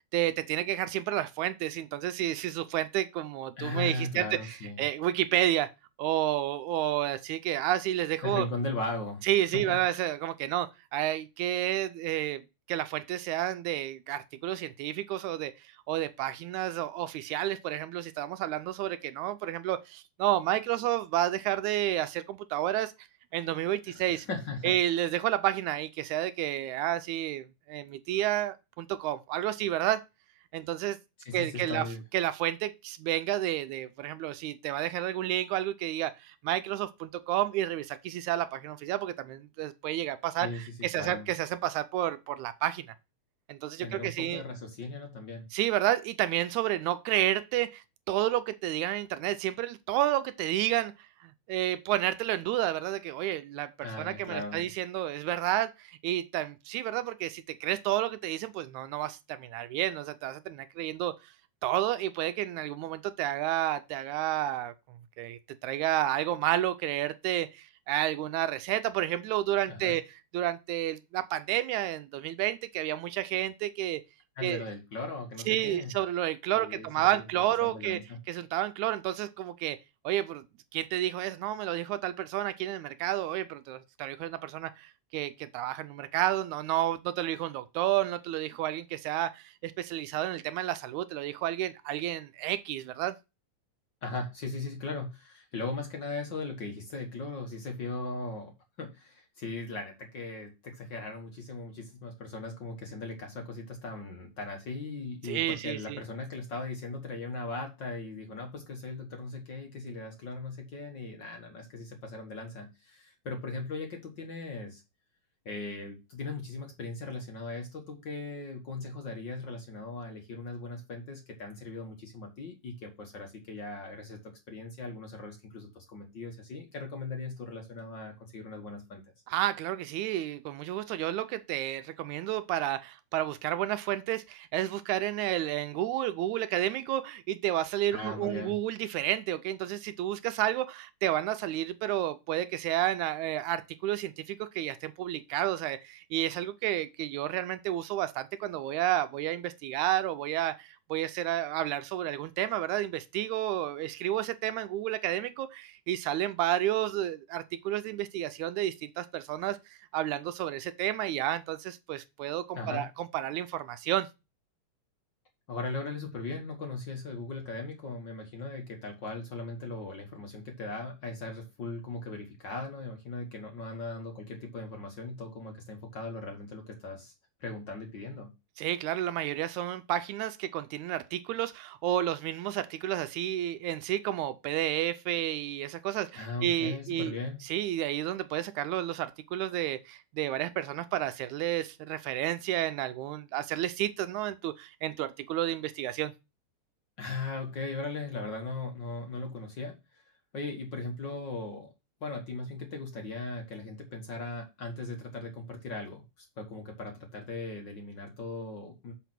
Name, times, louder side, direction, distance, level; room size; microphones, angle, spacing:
voice 1, 0.0-5.7 6.0-8.5 9.2-15.5 15.9-22.9 23.3-24.3 24.6-30.0 30.5-31.0 31.3-31.9 32.1-42.9 43.5-44.4 45.5-50.9 51.2-53.7 54.0-61.1 61.6-64.7 65.2-70.0 70.3-74.0 74.4-74.6 75.5-78.0 78.3-79.8 80.0-80.5 80.7-93.2 105.2-106.0 129.3-159.6 159.9-164.1 178.6-187.2 187.4-196.1, right 13 dB, 80° right, 1.9 m, -30 dB
voice 2, 3.6-4.8 8.2-9.3 9.5-9.8 23.9-24.7 31.3-32.0 40.4-40.6 41.0-41.3 43.8-45.5 53.8-54.7 69.7-70.0 74.4-75.9 76.6-77.3 77.6-78.2 94.0-98.5 98.8-114.8 115.5-124.2 124.5-129.0 137.9-138.5 162.6-162.8 165.5-177.1 177.4-178.3 186.2-187.4 197.0-200.0 200.3-201.7 202.0-208.9, left 3 dB, 50° left, 1.6 m, -38 dB
6.8 x 4.5 x 6.0 m
omnidirectional pair, 3.4 m